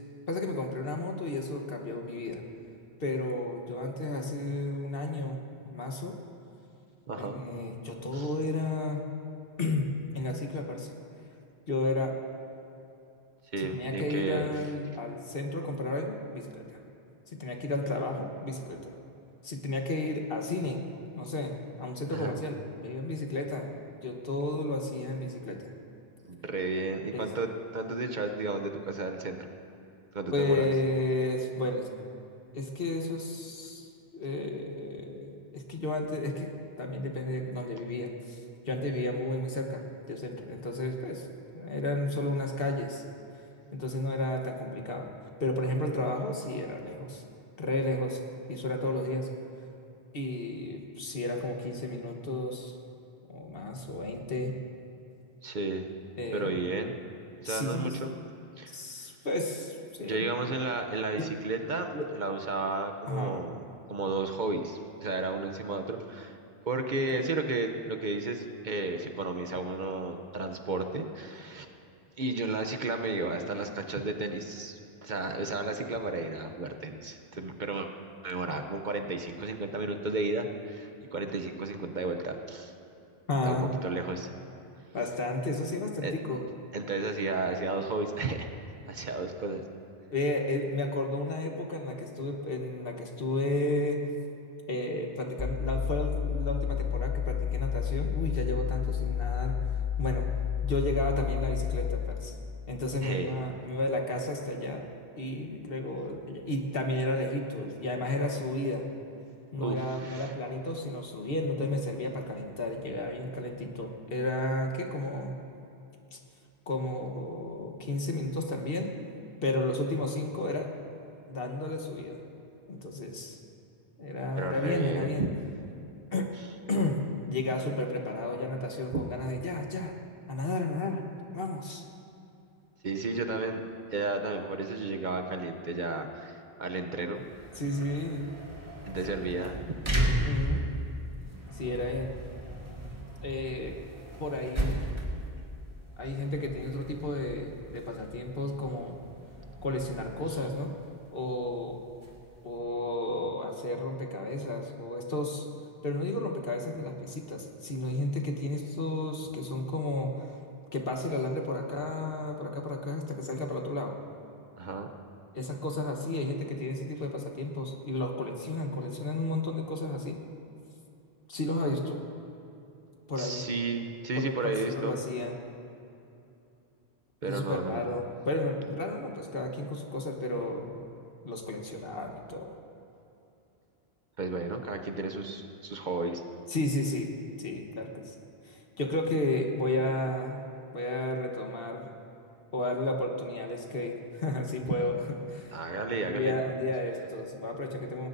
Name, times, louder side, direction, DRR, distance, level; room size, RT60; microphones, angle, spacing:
voice 1, 0.3-2.4 3.0-6.2 7.1-9.0 9.6-9.9 10.1-10.9 11.7-12.2 13.6-16.6 17.3-19.0 19.4-20.8 21.2-23.7 24.0-25.7 27.1-27.3 30.3-31.9 32.5-33.9 34.1-36.5 36.8-39.8 40.1-41.3 41.5-43.0 43.7-45.1 45.4-47.2 47.6-48.2 48.5-49.3 50.1-52.7 53.3-54.5 56.2-56.6 57.4-58.0 58.7-60.3 61.2-61.3 61.9-62.1 63.1-63.4 67.1-67.3 83.3-83.7 84.9-86.4 90.1-94.0 94.7-99.5 100.0-100.3 100.6-102.4 102.7-104.9 105.2-108.9 109.5-115.3 116.1-116.2 116.7-118.9 119.4-120.7 121.3-122.2 122.7-123.4 124.0-125.3 126.1-126.3 126.7-127.0 127.3-129.9 130.3-131.0 131.3-131.8 137.6-138.3 139.1-139.3 140.2-140.6 141.5-142.1 143.2-143.8 144.2-144.8 146.0-149.0 149.6-150.7 151.1-151.8 152.4-155.5 155.8-160.4 160.7-163.9 165.3-170.2 171.3-172.0 173.1-173.4 174.2-175.3 177.2-180.8 181.2-182.6 186.5-187.1 187.4-188.1 188.4-190.4 190.7-191.9 192.5-195.0 195.3-195.6 196.0-198.1, left 2 dB, 65° left, 3 dB, 1.4 m, -32 dB
voice 2, 7.1-7.4 8.1-8.3 13.5-14.5 22.1-22.4 26.3-29.5 30.1-30.7 55.4-55.9 56.3-57.0 57.4-58.1 58.6-59.1 60.0-63.6 63.9-66.4 66.7-71.7 72.2-77.9 78.2-82.7 83.5-84.3 86.0-86.1 86.7-88.5 88.8-89.6 103.0-103.4 109.6-110.3 124.4-125.3 128.9-129.0 132.8-133.6 133.9-137.2 138.9-139.6 164.6-164.9 173.2-175.0 177.2-177.8 184.2-186.2 195.5-196.3, right 3 dB, 50° right, 6 dB, 0.8 m, -33 dB
sound 1, 95.4-102.2, left 9 dB, 25° left, 0.9 m, -31 dB
sound 2, 137.2-152.5, right 1 dB, 25° right, 2.1 m, -36 dB
19.0 x 18.0 x 2.6 m, 2.7 s
omnidirectional pair, 1.1 m